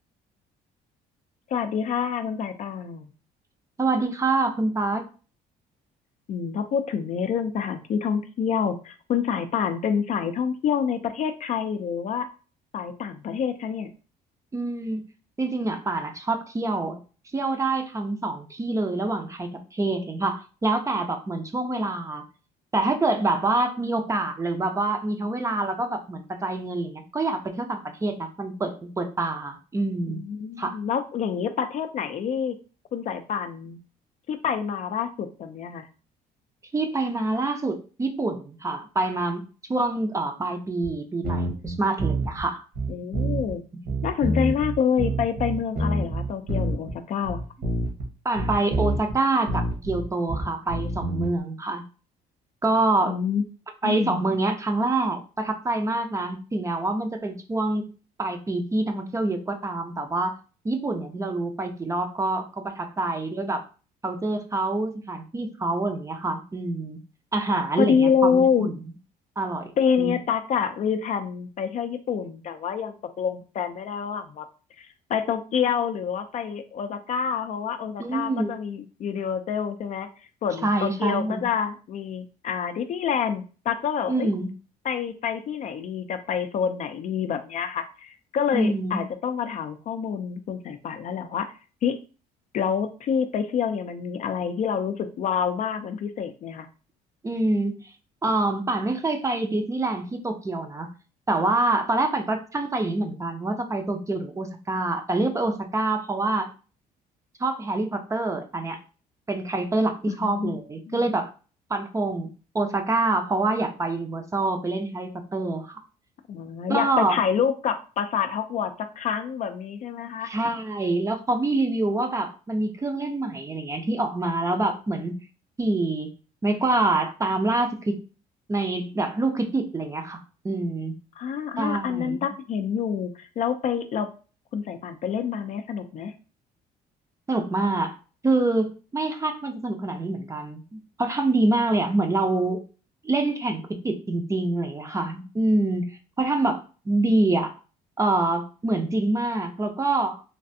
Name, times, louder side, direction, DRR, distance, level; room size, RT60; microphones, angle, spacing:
voice 1, 1.5-3.1 6.3-12.3 12.7-13.9 30.1-32.6 32.9-33.8 34.3-35.9 42.9-43.6 44.0-47.4 53.0-53.4 53.8-54.2 67.8-68.7 69.8-74.5 74.8-80.1 80.4-84.3 84.8-91.5 91.8-92.0 92.5-96.7 110.1-110.6 110.9-111.0 116.3-120.3 131.2-134.1 134.5-136.1, left 7 dB, 45° left, 8 dB, 0.4 m, -27 dB
voice 2, 3.8-5.0 14.5-15.0 15.4-17.0 17.3-22.2 22.7-30.2 30.6-30.8 36.7-39.4 39.7-42.6 48.2-51.8 52.6-53.2 53.8-57.9 58.2-60.4 60.6-63.7 64.0-67.0 67.3-68.7 69.4-69.7 70.0-70.1 78.0-78.5 80.6-81.4 84.1-84.5 88.5-89.0 97.2-97.7 98.2-100.9 101.3-106.5 107.4-108.8 109.3-111.3 111.7-112.3 112.5-115.8 116.7-117.2 120.2-125.2 125.6-126.1 126.4-128.0 128.5-131.0 131.6-132.3 137.3-138.0 138.2-142.6 143.0-145.9 146.2-147.5 148.0-150.2, right 2 dB, 20° right, 5 dB, 0.5 m, -26 dB
sound 1, 40.8-40.9 41.2-42.5 42.7-43.5 43.9-46.9 47.2-48.1 48.4-49.2 49.5-51.3, right 1 dB, 60° right, 1.1 m, -27 dB
3.2 x 2.4 x 2.6 m, 0.35 s
cardioid pair, 110°, 17 cm